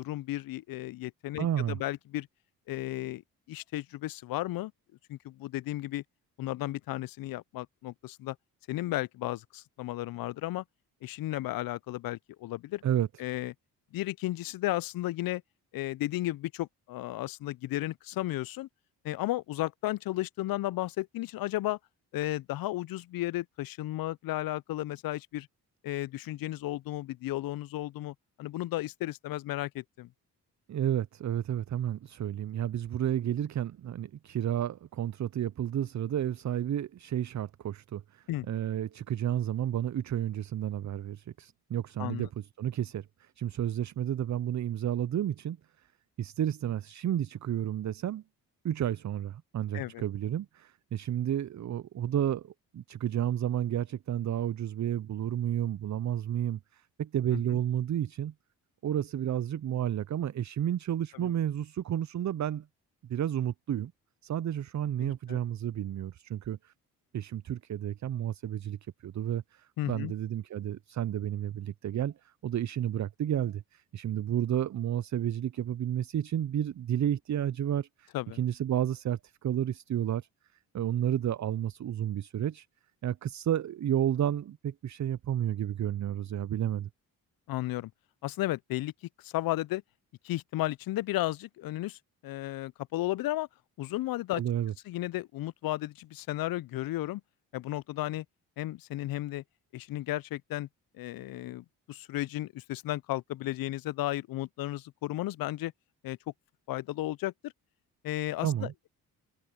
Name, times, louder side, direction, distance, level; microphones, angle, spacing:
voice 1, 0.0-2.3 2.7-3.2 3.5-4.7 5.1-6.0 6.4-8.4 8.7-10.6 11.0-12.8 13.2-13.5 13.9-15.4 15.7-18.7 19.0-21.8 22.1-25.5 25.8-30.1 38.3-38.5 42.0-42.3 49.7-50.0 57.3-57.4 61.1-61.3 65.0-65.4 69.8-70.1 78.1-78.4 87.5-87.9 88.2-88.9 89.2-89.8 90.2-93.5 93.8-94.4 94.9-97.2 97.5-98.2 98.6-99.4 99.7-100.7 100.9-105.7 106.0-106.2 106.7-107.5 108.0-108.9, left 16 dB, 60° left, 0.5 m, -34 dB
voice 2, 1.4-1.8 12.8-13.1 30.7-45.6 46.2-48.2 48.6-58.3 58.8-62.7 63.1-63.9 64.2-66.7 67.1-80.3 80.7-82.7 83.0-86.9 94.4-94.7 108.4-108.7, right 10 dB, 45° right, 0.7 m, -31 dB
supercardioid pair, 55°, 41 cm